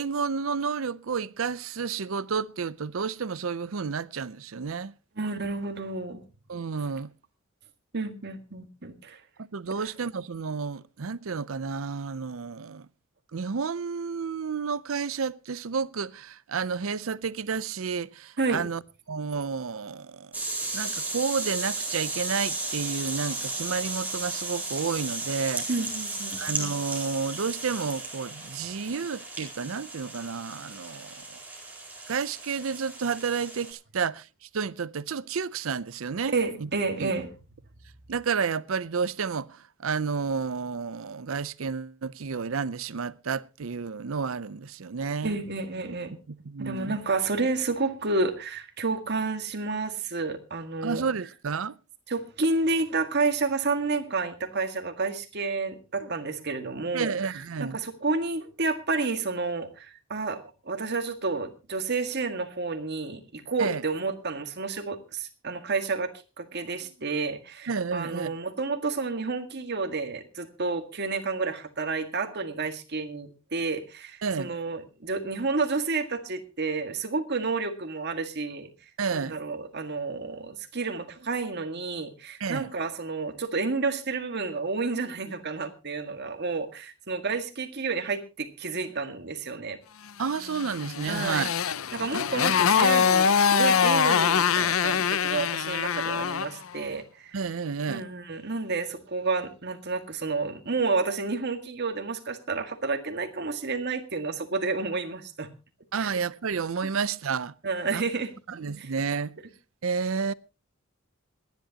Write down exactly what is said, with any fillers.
英語の能力を活かす仕事っていうと、どうしてもそういう風になっちゃうんですよね。ああ、なるほど。うんうん。うん、うん、うん。あと、どうしてもその、なんていうのかな、あの、日本の会社ってすごく、あの、閉鎖的だし、はい。あの、なんかこうでなくちゃいけないっていうなんか決まり事がすごく多いので、うん、うん、あの、どうしてもこう自由っていうか、なんていうのかな、あの、外資系でずっと働いてきた人にとってはちょっと窮屈なんですよね。ええ、ええ、ええ。だからやっぱりどうしても、あの、外資系の企業を選んでしまったっていうのはあるんですよええ、ね。ええ、ええ。でもなんか、それすごく共感します。ああ、の、そうですか。直近でいた会社がさんねんかんいた会社が外資系だったんですけれどええ、も、なんかそええ、こに行ってやっぱりその、あ、私はちょっと女性支援の方に行こうってええ、思ったのもその仕事、あの会社がきっかけでして、ええ、あの、ええ、もともとその日本企業でずっときゅうねんかんぐらい働いた後に外資系に行って、ええ、その、じょ日本の女性たちってすごく能力もあるし、えなんだえ、ろう、あの、スキルも高いのに、なんええ、かその、ちょっと遠慮してる部分が多いんじゃないのかなっていうのが、もう、その外資系企業に入って気づいたんですよね。ああ、そうなんですね。はい。はい。なんかもっともっと自由に動いていいのにっていう感覚が私の中ではありまして、ええ、うええ、ん、なんでそこがなんとなくその、もう私日本企業でもしかしたら働けないかもしれないっていうのはそこで思いました。ああ、やっぱり思いました。はあ、そい。うなんですね。ええ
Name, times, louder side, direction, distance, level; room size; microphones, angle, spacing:
voice 1, 0.0-4.9 6.5-7.1 9.5-12.9 13.3-18.8 19.1-20.4 20.7-25.7 26.4-31.2 32.1-34.3 34.5-36.3 36.6-36.7 37.0-37.1 38.1-45.4 46.5-47.0 50.8-51.7 56.9-57.8 63.6-63.8 67.7-68.3 74.2-74.5 79.0-79.4 82.4-82.7 90.2-91.5 97.3-98.1 105.9-107.5 107.9-108.0 108.5-109.3 109.8-110.3, right 5 dB, 75° right, 0.6 m, -31 dB
voice 2, 5.1-6.2 7.9-9.2 9.7-9.9 18.4-18.6 25.7-26.4 36.3-37.3 45.2-46.1 46.6-51.0 52.1-78.7 79.1-89.8 91.1-91.5 91.9-97.4 97.9-105.5 106.0-106.1 107.6-108.3 108.8-108.9, right 3 dB, 55° right, 1.8 m, -30 dB
sound 1, 20.3-33.7, right 3 dB, 10° right, 4.5 m, -35 dB
Motorcycle, 90.5-96.6, left 7 dB, 85° left, 0.7 m, -23 dB
26.5 x 10.5 x 2.9 m
head